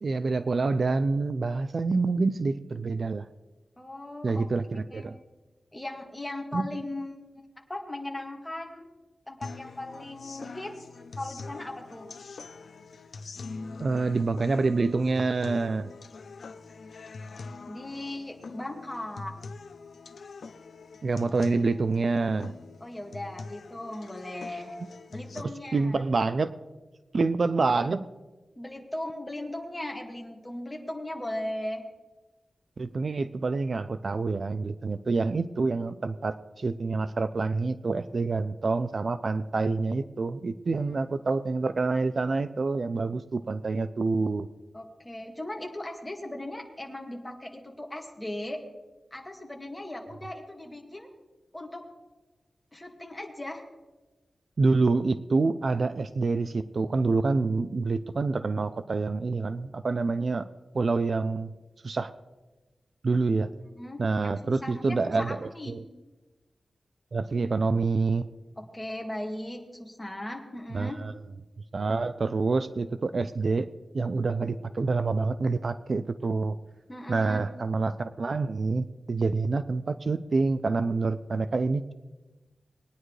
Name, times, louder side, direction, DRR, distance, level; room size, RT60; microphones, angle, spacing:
voice 1, 0.0-3.2 4.2-5.1 6.5-6.6 13.8-15.9 21.0-22.5 25.7-26.5 27.1-28.1 32.8-44.5 54.6-60.5 60.7-61.5 61.8-62.1 63.0-63.5 64.0-65.8 67.1-68.3 70.7-71.1 71.7-73.7 73.9-76.5 77.1-81.9, right 3 dB, 55° right, 12 dB, 0.4 m, -27 dB
voice 2, 3.8-4.5 4.9-5.1 5.7-8.9 9.3-10.7 11.2-12.1 17.7-19.3 22.8-24.7 25.1-26.0 28.6-31.8 40.8-41.1 44.7-48.6 49.1-51.1 51.5-51.8 52.7-53.6 63.7-65.8 68.6-71.0 76.9-77.4, left 1 dB, 15° left, 1 dB, 1.9 m, -38 dB
sound 1, 9.4-25.4, left 4 dB, 80° left, 0.6 m, -43 dB
21.0 x 9.9 x 3.2 m, 1.1 s
wide cardioid pair, 100°, 0 cm